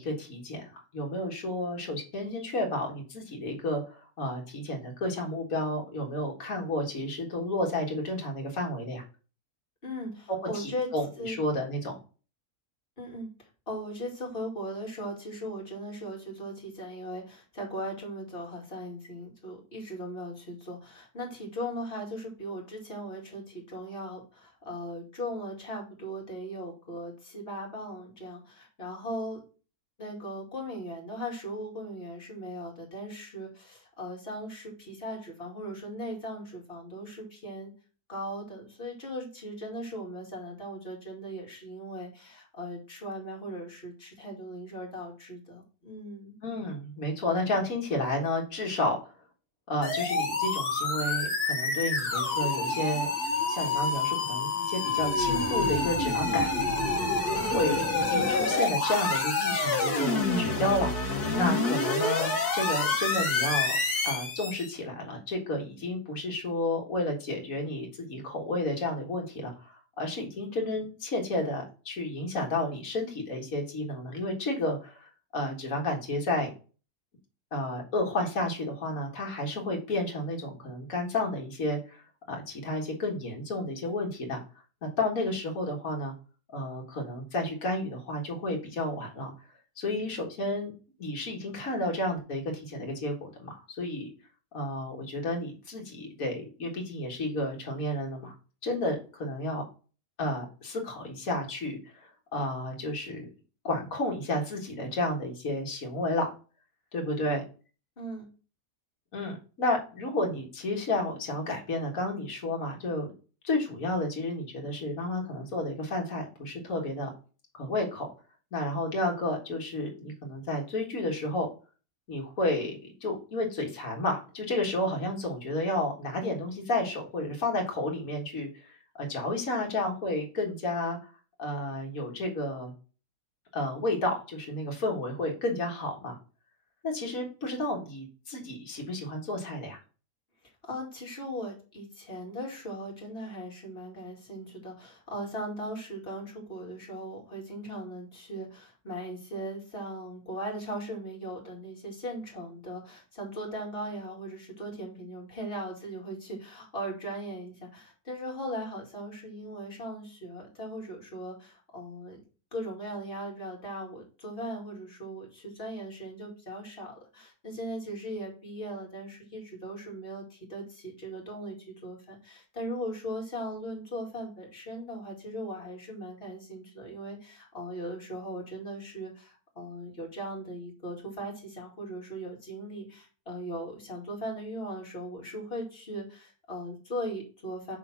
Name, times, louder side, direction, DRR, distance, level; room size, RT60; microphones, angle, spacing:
voice 1, 0.0-9.0 10.5-12.0 46.4-49.1 49.7-53.1 53.5-56.5 57.5-63.7 64.0-76.5 77.5-84.4 85.0-86.1 86.5-89.3 89.8-90.7 91.0-94.1 94.5-98.3 98.6-99.7 100.2-101.9 102.3-103.3 103.6-106.3 106.9-107.4 109.1-113.1 113.4-117.1 117.5-118.1 118.5-121.5 122.1-128.7 129.0-131.0 131.4-132.7 133.5-136.2 136.8-139.8, left 1 dB, 60° left, 1 dB, 2.1 m, -31 dB
voice 2, 9.8-10.9 11.2-11.4 13.0-29.4 30.0-37.7 38.1-46.4 108.0-108.3 140.7-162.2 162.5-187.8, equal, 35° left, -1 dB, 2.6 m, -38 dB
sound 1, 49.8-64.7, left 3 dB, 80° left, 1.8 m, -28 dB
6.0 x 3.9 x 5.8 m, 0.35 s
omnidirectional pair, 1.6 m